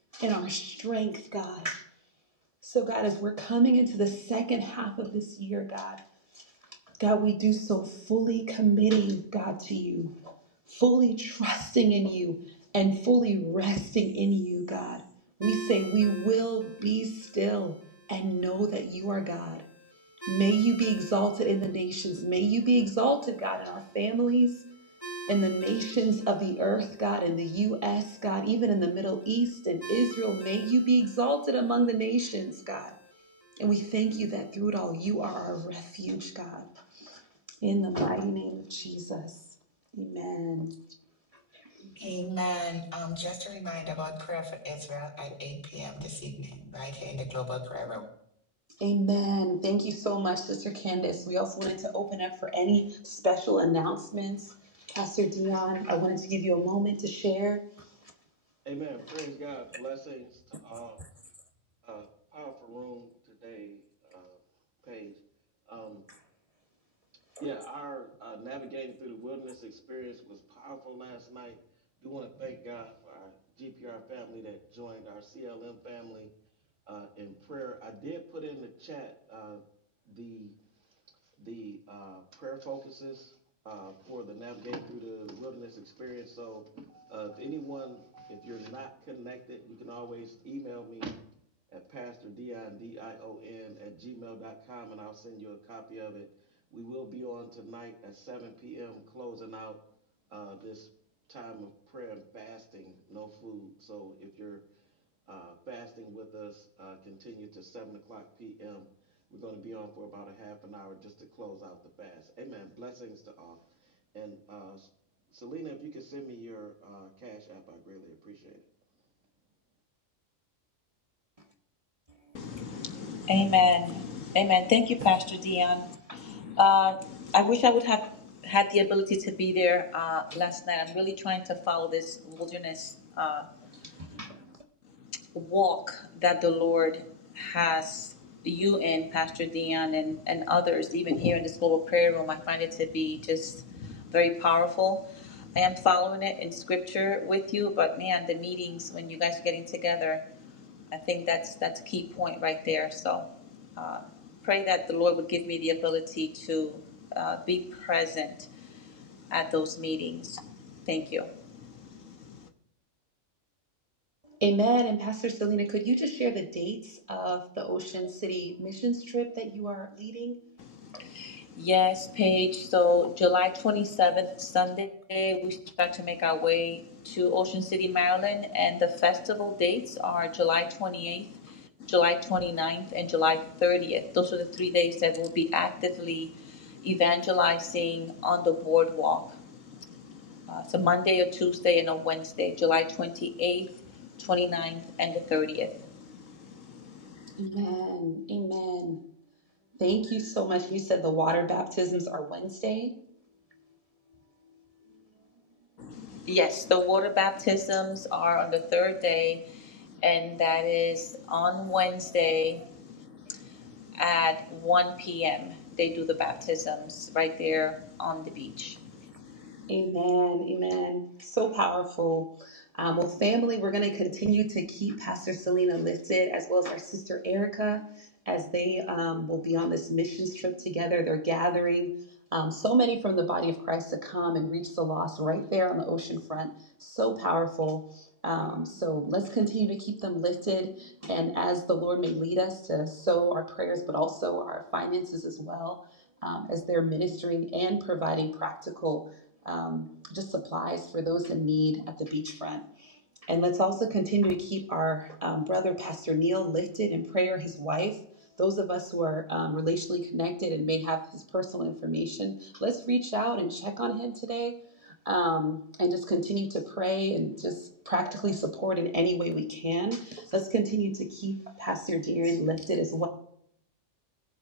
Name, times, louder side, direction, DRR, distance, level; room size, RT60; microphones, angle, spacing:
voice 1, 0.1-1.9 2.6-6.0 6.3-6.4 7.0-10.3 10.7-12.4 12.7-15.0 15.4-17.7 18.1-19.6 20.3-24.5 25.3-32.9 33.6-36.6 36.9-37.2 37.6-39.4 39.9-40.7 41.8-41.9 48.8-54.5 54.9-57.6 59.1-59.3 67.4-67.5 134.0-134.4 164.4-170.3 170.9-171.1 197.4-199.0 199.8-202.9 219.7-231.9 232.3-236.5 236.8-245.8 246.2-249.0 249.4-252.9 253.2-258.0 258.4-264.5 264.8-273.1, right 2 dB, 30° right, 3 dB, 1.1 m, -28 dB
sound 1, 15.4-34.6, right 2 dB, 20° left, 1.5 m, -46 dB
voice 2, 42.0-48.0, left 1 dB, 45° left, -3 dB, 4.1 m, -36 dB
voice 3, 58.7-61.0 61.8-62.1 62.3-63.1 63.4-64.4 64.8-65.1 65.7-66.0 67.4-71.6 72.0-76.3 76.9-79.6 80.1-80.5 81.4-83.3 83.7-91.2 91.7-96.3 96.7-99.8 100.3-100.9 101.3-104.6 105.3-108.8 109.3-113.6 114.1-114.9 115.3-118.6, right 3 dB, 90° right, 3 dB, 2.1 m, -44 dB
voice 4, 122.3-132.9 133.2-133.5 135.3-137.1 137.3-138.1 138.4-162.4 170.6-197.6 205.8-219.7, left 5 dB, 85° left, 6 dB, 1.6 m, -28 dB
20.5 x 7.6 x 2.8 m, 0.68 s
omnidirectional pair, 1.3 m